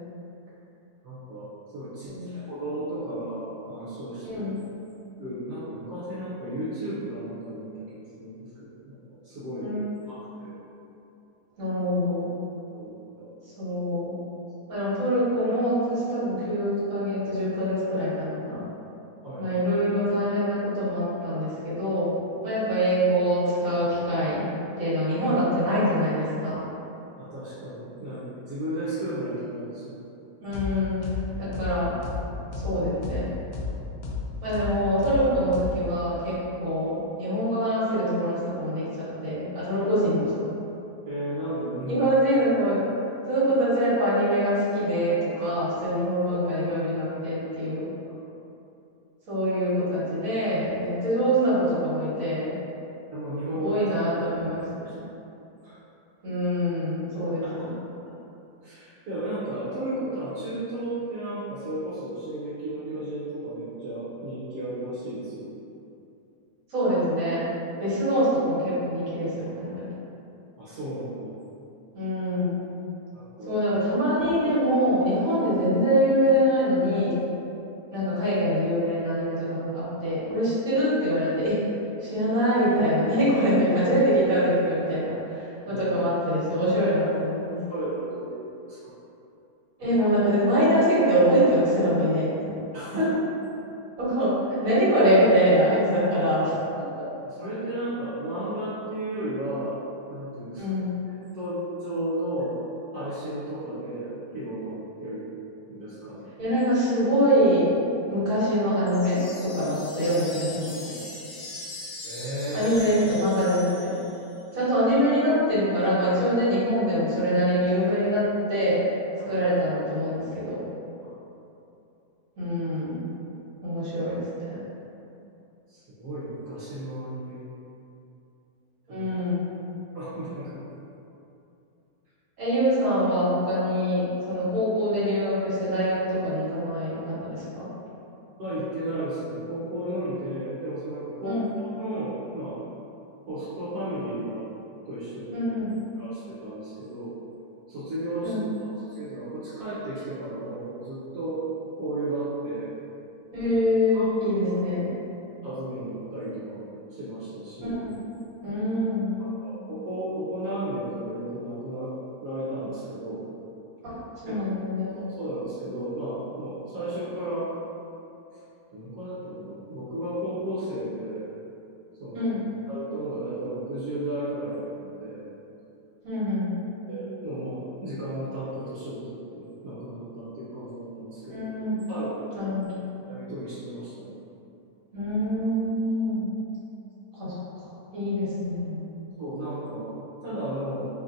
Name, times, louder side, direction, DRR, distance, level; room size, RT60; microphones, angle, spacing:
voice 1, 1.0-4.3 5.2-7.9 8.2-9.0 9.2-9.7 10.1-10.5 12.7-13.3 19.2-19.6 27.2-30.0 41.1-42.0 45.3-45.5 48.1-48.2 53.1-54.9 55.6-55.8 57.4-57.7 58.6-65.5 70.6-71.3 73.1-73.6 85.6-85.8 87.7-88.4 88.7-88.9 92.7-93.1 97.4-99.8 100.1-102.6 102.9-105.3 105.7-106.2 112.0-112.7 119.2-119.3 121.0-121.1 125.7-127.4 128.9-129.0 129.9-130.6 138.4-142.6 143.3-144.4 144.9-145.4 146.0-147.1 147.7-148.3 148.6-151.5 151.8-152.7 153.9-154.2 154.5-154.6 155.4-157.8 159.2-161.9 162.2-163.2 164.3-164.4 164.9-167.6 168.3-168.4 168.7-171.3 172.0-172.3 172.7-175.2 176.9-181.5 181.9-182.4 183.1-184.1 189.2-189.9 190.2-190.9, right 1 dB, 80° right, -12 dB, 1.4 m, -34 dB
voice 2, 2.1-2.4 4.2-4.6 9.6-9.9 11.6-12.3 13.6-14.2 14.7-18.6 19.4-22.2 22.4-24.5 24.8-26.6 30.4-31.0 31.4-31.9 32.6-33.2 34.4-40.3 41.9-42.9 43.3-47.9 49.3-52.5 53.6-54.6 54.9-55.0 56.2-57.8 66.7-67.4 67.8-69.8 71.9-72.6 73.5-77.2 77.9-81.6 82.0-87.6 89.8-92.5 94.0-96.5 100.6-100.9 106.4-107.7 108.1-110.8 112.5-113.9 114.5-118.8 119.3-120.6 122.4-123.0 123.6-124.7 128.9-129.5 132.4-137.7 141.2-141.5 145.3-145.7 148.2-148.5 153.3-154.9 157.6-158.0 158.4-159.2 163.8-164.9 172.1-172.4 176.0-176.5 181.3-181.8 182.3-182.7 184.9-186.3 187.2-187.3 187.9-188.9, equal, 60° right, -10 dB, 1.8 m, -24 dB
sound 1, 30.5-30.7 31.0-31.2 31.5-31.7 32.0-32.2 32.5-32.7 33.0-33.2 33.5-33.7 34.0-34.2 34.5-34.7 35.0-35.2 35.5-35.7, left 5 dB, 75° left, 0.6 m, -32 dB
sound 2, 108.9-114.3, left 2 dB, 40° left, 0.9 m, -41 dB
4.0 x 3.1 x 2.5 m, 2.7 s
omnidirectional pair, 1.6 m